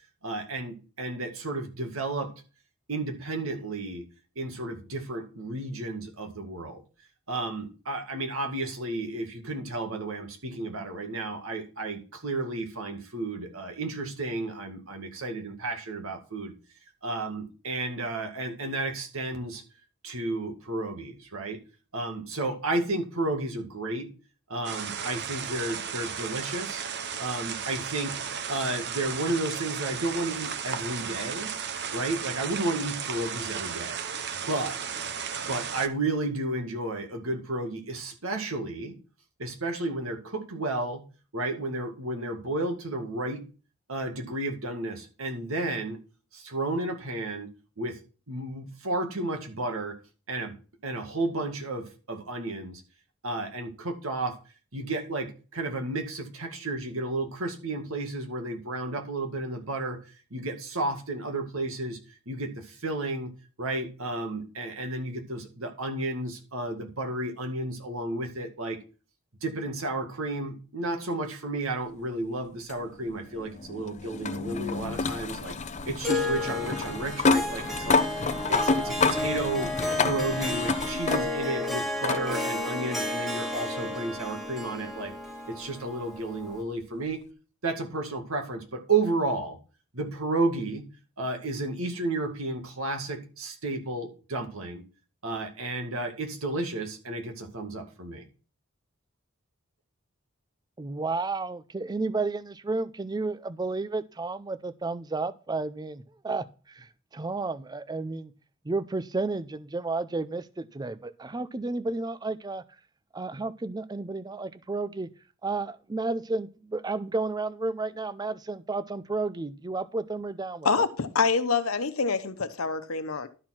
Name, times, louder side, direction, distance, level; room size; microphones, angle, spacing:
voice 1, 0.2-2.3 2.9-4.1 4.4-6.8 7.3-16.5 17.0-19.6 20.0-21.6 21.9-24.1 24.5-26.8 27.2-28.2 28.5-31.5 31.9-34.0 34.3-34.8 35.5-38.9 39.4-41.0 41.3-43.4 43.9-46.0 46.3-47.5 47.8-48.0 48.3-50.0 50.3-50.5 50.8-52.8 53.2-54.4 54.7-60.0 60.3-62.0 62.3-63.3 63.6-68.8 69.4-75.5 75.8-78.0 78.5-79.7 80.0-85.1 85.5-87.2 87.6-89.6 89.9-90.8 91.2-94.8 95.2-98.2, right 2 dB, 85° right, 2.0 m, -32 dB
sound 1, 24.6-35.9, right 7 dB, 55° right, 0.9 m, -34 dB
sound 2, 72.7-81.6 82.0-82.2 83.6-83.7 86.5-86.6, left 4 dB, 35° left, 0.7 m, -29 dB
Harp, 76.0-86.6, left 2 dB, ahead, 1.5 m, -32 dB
voice 2, 100.8-108.3 108.7-112.6 113.1-115.1 115.4-120.7, right 3 dB, 20° right, 0.4 m, -32 dB
voice 3, 120.6-123.3, left 4 dB, 85° left, 1.0 m, -26 dB
12.0 x 4.4 x 6.0 m
head